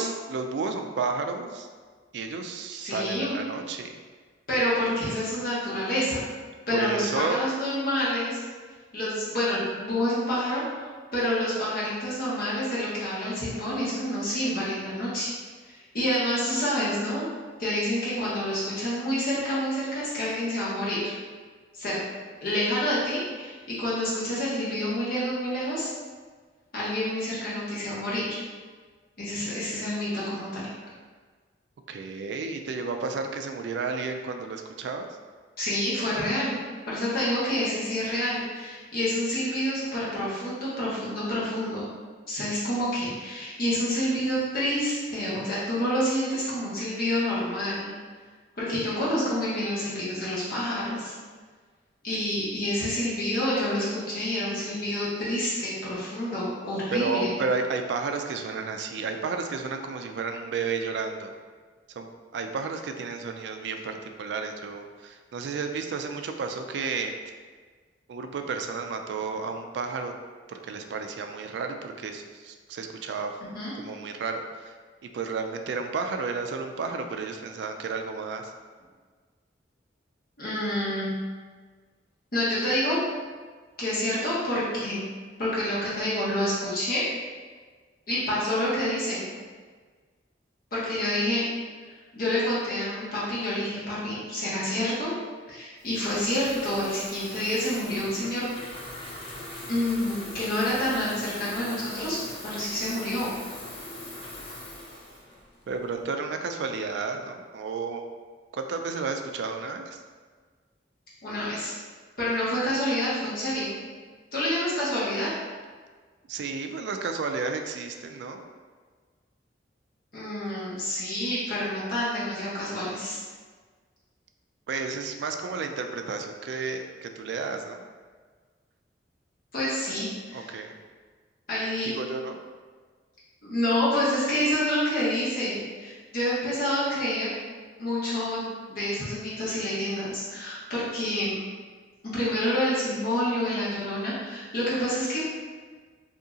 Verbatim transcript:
los búhos son pájaros y ellos sí, salen en la noche. Pero porque esa es su naturaleza. Pero los pájaros normales, los, bueno, el búho es un pájaro, pero los pajaritos normales de lo que habla el silbón, esos no silban en la noche. Y además tú sabes, ¿no? Te dicen que cuando lo escuchas muy cerca, muy cerca, es que alguien se va a morir. O sea, lejano de ti, y cuando escuchas el silbido muy lejos, muy lejos, alguien muy cercano te se va a morir. Ese es, ese es el mito como tal. Ok, ¿y te llegó a pasar que se muriera alguien cuando lo escuchabas? Sí, fue real. Por eso te digo que ese sí es real. Y es un silbido súper profundo, profundo, profundo. O sea, es como que... Y es un silbido triste, o sea, tú no lo sientes como un silbido normal. Porque yo conozco muy bien los silbidos de los pájaros. Y, y ese silbido yo lo escuché y era un silbido triste, profundo, horrible. Pero, pero hay, hay pájaros que suenan así. Hay pájaros que suenan como si fueran un bebé llorando. Son, hay pájaros que tienen sonidos bien particulares. Yo no sé si has visto, hace mucho pasó que un grupo de personas mató a un pájaro porque les parecía muy raro, porque se escuchaba uh-huh. como muy raro. Y pues realmente era un pájaro, era solo un pájaro, pero ellos pensaban que era algo más. Mm. No, yo te digo que es cierto porque, porque lo que te digo, lo escuché y pasó lo que dice. Porque yo dije, yo le conté a mi papi, yo le dije, papi, ¿será cierto? Y fue cierto, el siguiente día se murió un señor mmm, que no era tan cercano a nosotros, pero sí se murió. Pero de pronto era una casualidad, ¿no? ¿O cuántas veces lo has escuchado? ¿Una vez? Una vez. Pero no fue casualidad, fue en serio. ¿Tú le llamas casualidad? Sí, pues las casualidades existen, ¿no? Mm, sí, pero no tan demasiado casuales. Pues es más como la interpretación que, que tú le das, ¿no? Pues sí. Ok. Ahí... Digo yo, ¿no? No, pues es que eso es lo que dice. Yo he empezado a creer mucho de esos mitos y leyendas, porque... Primero lo del silbón, lo de la llorona. Lo que pasa es que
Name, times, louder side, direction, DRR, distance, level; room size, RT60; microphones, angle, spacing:
voice 1, 0.0-1.7 2.1-4.0 6.7-7.4 31.9-35.1 56.9-61.3 62.0-67.1 68.1-70.1 70.5-73.3 73.8-74.7 75.0-78.5 105.7-108.1 108.5-110.0 116.3-118.4 124.7-127.8 130.3-130.7 131.8-132.4, right 4 dB, 65° right, 6 dB, 0.3 m, -32 dB
voice 2, 2.8-3.3 4.5-6.2 6.7-8.4 8.9-15.3 15.7-17.3 17.6-21.1 21.7-22.0 22.4-25.9 26.7-28.2 29.2-30.7 35.6-36.5 36.9-41.8 42.3-47.9 48.6-51.1 52.0-57.4 73.4-73.7 80.4-81.1 82.3-83.0 83.8-85.0 85.4-87.0 88.1-89.3 90.7-91.4 91.9-95.1 95.5-98.5 99.7-103.3 111.2-111.7 112.2-113.8 114.3-115.3 120.1-123.2 129.5-130.6 131.5-131.9 133.4-137.3 137.8-141.4 142.0-145.2, left 1 dB, 55° left, -8 dB, 1.2 m, -28 dB
Water tap faucet / Fill (with liquid), 95.8-106.0, left 1 dB, 30° left, 0.6 m, -41 dB
2.7 x 2.7 x 3.7 m, 1.5 s
head